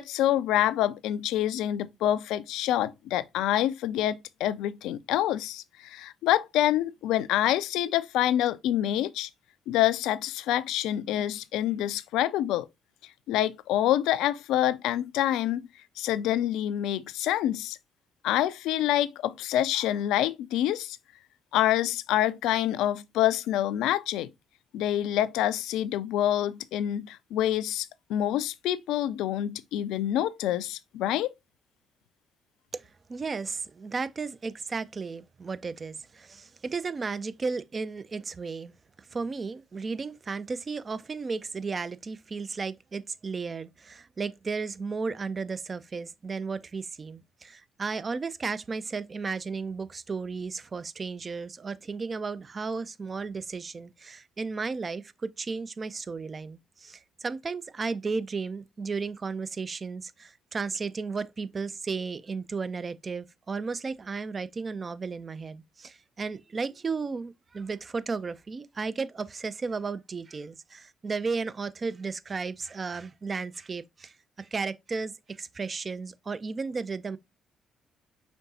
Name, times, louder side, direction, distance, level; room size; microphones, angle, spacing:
voice 1, 0.0-9.3 9.7-12.7 13.3-15.7 16.0-17.8 18.2-21.0 21.5-24.3 24.7-31.3, left 12 dB, 65° left, 0.3 m, -27 dB
voice 2, 32.7-38.7 39.1-77.2, right 4 dB, 35° right, 0.4 m, -34 dB
5.2 x 3.7 x 2.7 m
figure-of-eight pair, 45°, 0 cm